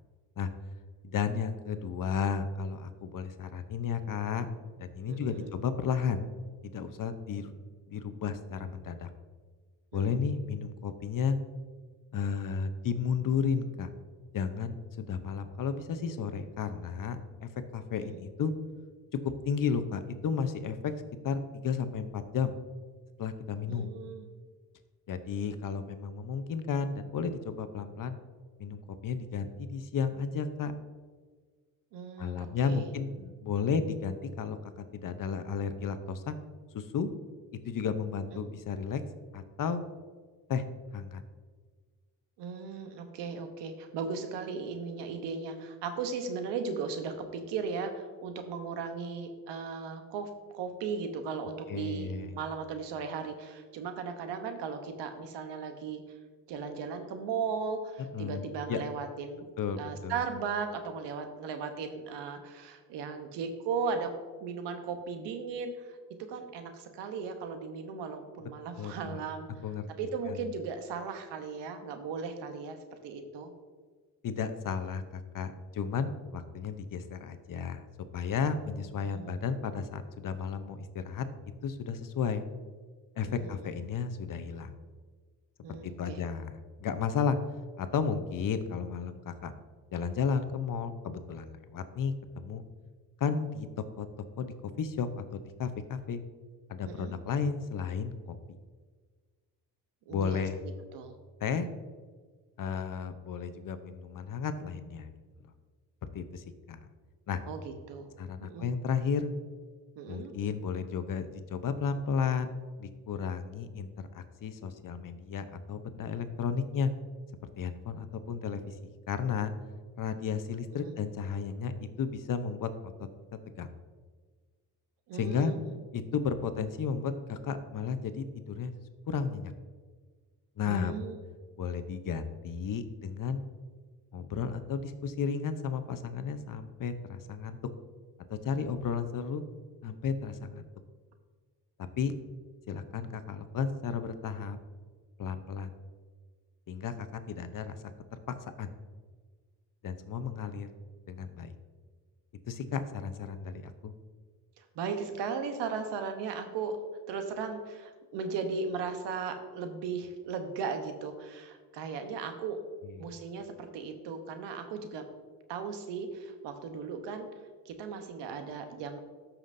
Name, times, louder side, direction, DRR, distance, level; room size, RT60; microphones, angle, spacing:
voice 1, 1.0-4.5 4.8-6.2 6.6-7.5 7.9-9.1 9.9-11.4 12.1-13.9 14.3-18.5 19.5-20.9 21.2-22.5 23.2-23.9 25.1-28.2 28.6-30.7 32.2-36.3 36.7-37.1 37.6-39.0 39.3-39.8 40.5-40.6 40.9-41.2 51.7-52.4 58.1-58.8 59.6-60.2 68.8-69.2 69.6-69.9 70.3-70.4 74.2-75.0 75.3-77.8 78.1-81.3 81.6-82.4 83.2-84.8 85.8-87.4 87.8-89.5 89.9-92.6 93.2-93.7 94.0-94.1 94.4-96.2 96.7-98.4 100.1-100.6 101.4-101.7 102.6-105.1 106.1-106.8 107.3-107.4 108.2-109.3 110.1-113.9 114.1-116.9 117.6-119.5 120.0-122.9 123.6-123.7 125.1-125.5 125.9-128.7 129.1-129.5 130.6-130.9 131.6-133.5 134.1-137.6 138.3-139.4 139.8-140.6 142.0-142.1 142.7-144.6 145.2-145.7 146.7-147.8 148.6-148.7 149.8-150.7 151.1-151.5 152.5-153.9, left 6 dB, 50° left, 10 dB, 0.8 m, -33 dB
voice 2, 5.1-5.5 9.9-10.2 18.0-18.2 23.7-24.3 31.9-32.9 38.3-38.4 42.4-56.0 56.5-59.5 59.8-64.1 64.4-69.5 70.0-72.8 73.0-73.5 79.0-79.4 83.2-83.7 85.6-86.2 96.8-97.1 100.1-100.4 100.9-101.1 107.5-108.1 108.4-108.7 110.0-110.3 120.7-120.9 125.1-125.8 130.7-131.2 154.6-156.8 157.1-162.6 163.0-165.1 165.5-167.3 167.6-169.0, right 5 dB, 85° right, 7 dB, 1.0 m, -37 dB
13.0 x 5.8 x 2.6 m, 1.5 s
supercardioid pair, 65°, 41 cm